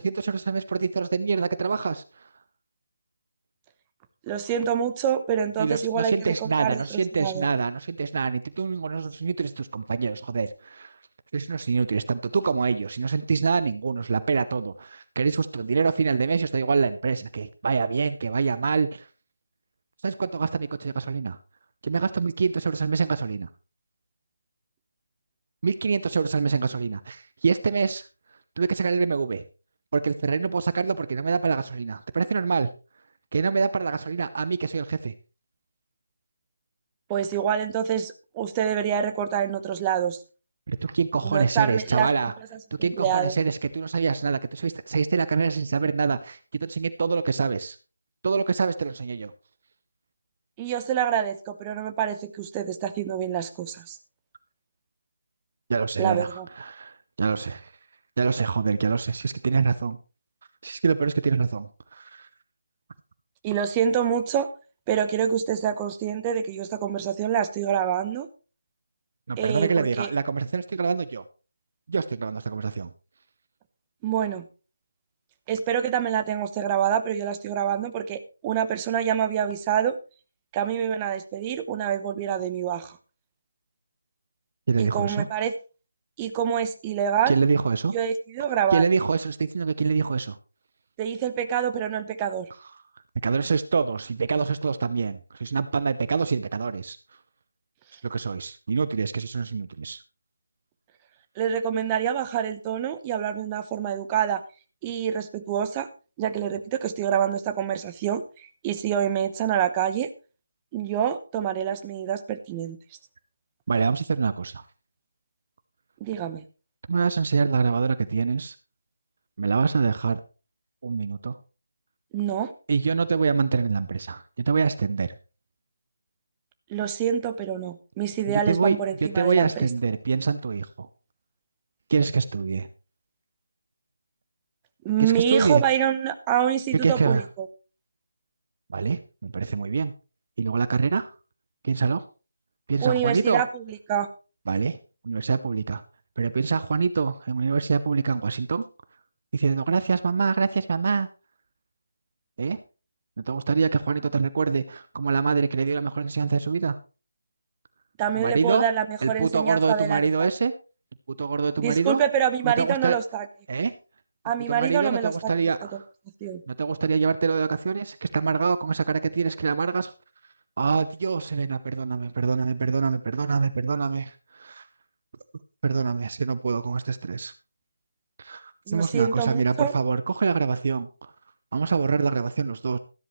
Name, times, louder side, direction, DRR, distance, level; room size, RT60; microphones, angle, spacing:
voice 1, 0.0-2.0 5.6-11.0 11.3-19.1 20.0-21.4 21.8-23.5 25.6-28.0 28.6-29.4 29.9-32.7 33.3-35.1 40.7-42.3 42.7-47.8 48.2-49.3 55.7-57.7 58.2-60.0 60.6-62.3 69.3-71.2 71.9-72.9 84.7-85.2 87.3-87.9 88.7-90.4 93.2-97.0 98.0-100.0 113.7-114.6 116.9-118.5 119.4-120.2 120.8-121.3 122.7-125.1 128.3-130.9 131.9-132.7 135.0-135.6 136.8-137.2 138.7-139.9 140.4-141.1 141.6-142.0 142.7-143.4 144.5-144.8 145.0-145.8 146.2-148.6 149.3-151.1 152.4-152.6 153.3-156.8 158.2-158.6 159.0-160.5 161.1-162.0 162.4-163.0 163.5-163.7 164.5-165.9 166.5-169.9 170.6-174.7 175.6-177.3 178.2-181.1 181.5-182.8, right 5 dB, 45° right, 13 dB, 0.7 m, -25 dB
voice 2, 4.3-7.5 37.1-40.2 41.2-42.1 42.8-43.3 50.6-54.0 56.0-56.5 63.4-64.5 64.9-68.3 69.4-70.1 74.0-74.5 75.5-80.0 80.5-83.0 84.8-85.5 86.2-87.4 87.9-88.8 91.0-92.5 101.4-104.4 104.8-105.9 106.2-110.1 110.7-112.8 116.0-116.4 122.1-122.5 126.7-129.7 134.8-137.5 142.8-144.1 158.0-160.3 161.6-163.3 164.2-165.1 166.2-166.4 178.7-179.7, right 9 dB, 20° right, 8 dB, 0.9 m, -26 dB
13.5 x 12.5 x 3.2 m, 0.34 s
figure-of-eight pair, 160°, 0 cm